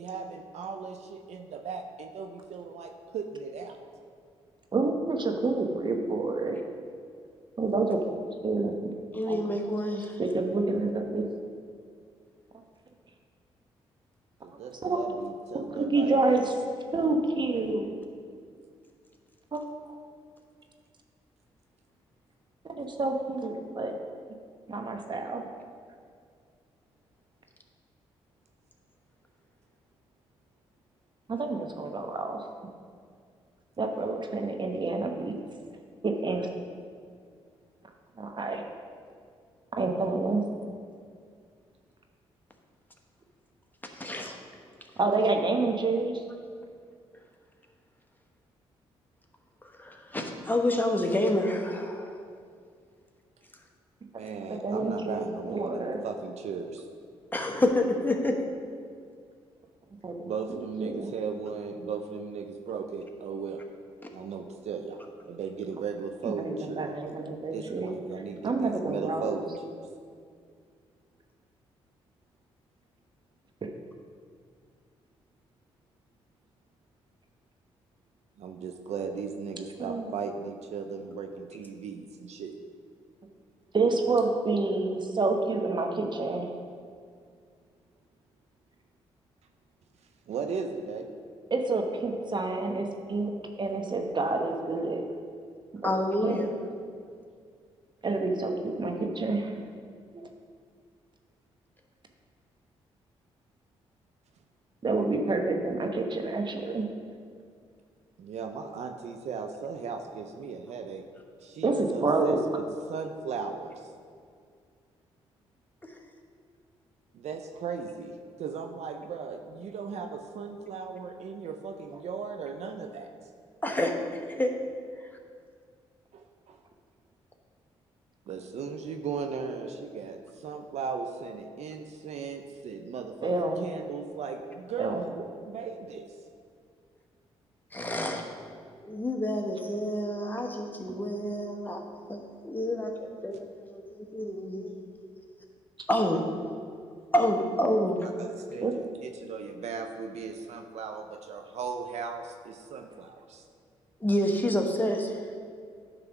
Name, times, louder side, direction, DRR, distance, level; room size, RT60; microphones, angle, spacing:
voice 1, 0.0-3.8 14.4-16.5 54.2-56.8 60.2-63.6 64.1-67.0 67.5-69.8 78.4-82.6 90.3-91.1 108.2-111.0 111.4-112.6 112.9-113.9 117.1-123.1 126.1-126.6 128.3-136.1 148.2-153.4, right 5 dB, 65° right, 6 dB, 0.5 m, -37 dB
voice 2, 4.7-6.6 7.6-8.0 8.4-8.7 9.3-9.4 10.2-11.3 14.8-15.0 15.8-16.4 16.9-17.9 19.5-19.6 22.6-24.0 24.7-25.4 31.3-32.4 33.8-35.4 36.0-36.5 38.2-38.6 39.7-40.4 45.0-46.2 54.1-54.2 54.5-56.0 60.0-60.1 60.5-61.1 66.2-67.9 68.4-69.4 79.8-80.1 83.7-86.5 91.5-95.1 95.8-95.9 96.2-96.5 98.0-99.5 100.1-100.3 104.8-106.9 111.6-112.4 133.2-133.6 134.8-135.0 140.9-141.0 148.6-148.7, right 3 dB, 40° right, 3 dB, 0.9 m, -28 dB
voice 3, 9.1-10.2 43.9-44.4 49.8-52.2 57.3-58.4 95.8-96.5 123.6-124.5 137.7-138.2 138.8-141.8 142.1-142.9 143.2-144.8 145.9-146.3 147.1-148.1 154.0-155.1, left 1 dB, 15° left, 2 dB, 1.1 m, -28 dB
9.5 x 3.4 x 5.9 m, 2.1 s
supercardioid pair, 50°, 12 cm